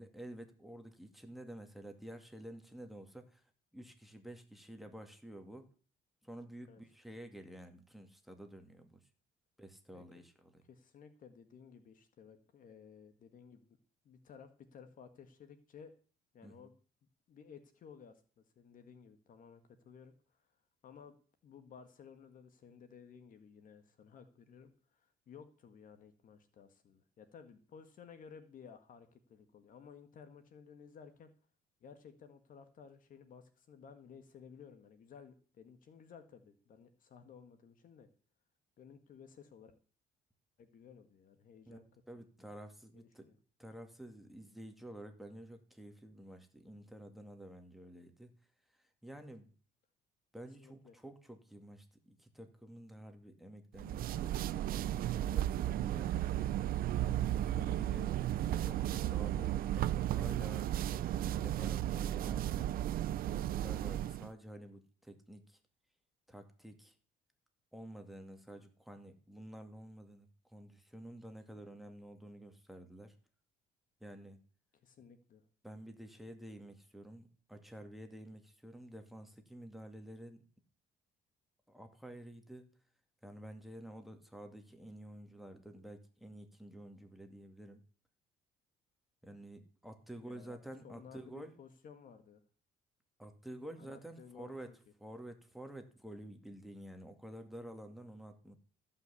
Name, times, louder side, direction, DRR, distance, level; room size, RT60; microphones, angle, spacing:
voice 1, 0.0-3.4 3.7-5.7 6.2-9.0 9.6-10.6 16.4-16.7 41.7-41.8 42.1-43.3 43.6-48.3 48.8-49.5 50.3-56.1 57.0-62.7 63.3-65.6 66.3-66.9 67.7-73.1 74.0-74.4 75.6-80.4 81.7-82.7 83.2-87.8 89.2-91.6 93.2-94.7 95.0-98.5, right 1 dB, ahead, 5 dB, 2.2 m, -50 dB
voice 2, 10.7-13.8 14.0-15.9 16.3-16.7 17.3-20.4 20.8-21.2 21.4-31.3 31.8-38.1 38.8-39.7 40.6-41.9 42.1-42.2 42.9-43.4 50.6-51.0 74.7-75.5 90.2-90.6 90.8-92.4 93.8-94.6, left 6 dB, 55° left, 9 dB, 1.6 m, -56 dB
sound 1, 53.7-64.3, right 12 dB, 60° right, 0.5 m, -34 dB
14.5 x 5.9 x 8.4 m, 0.40 s
cardioid pair, 110°, 17 cm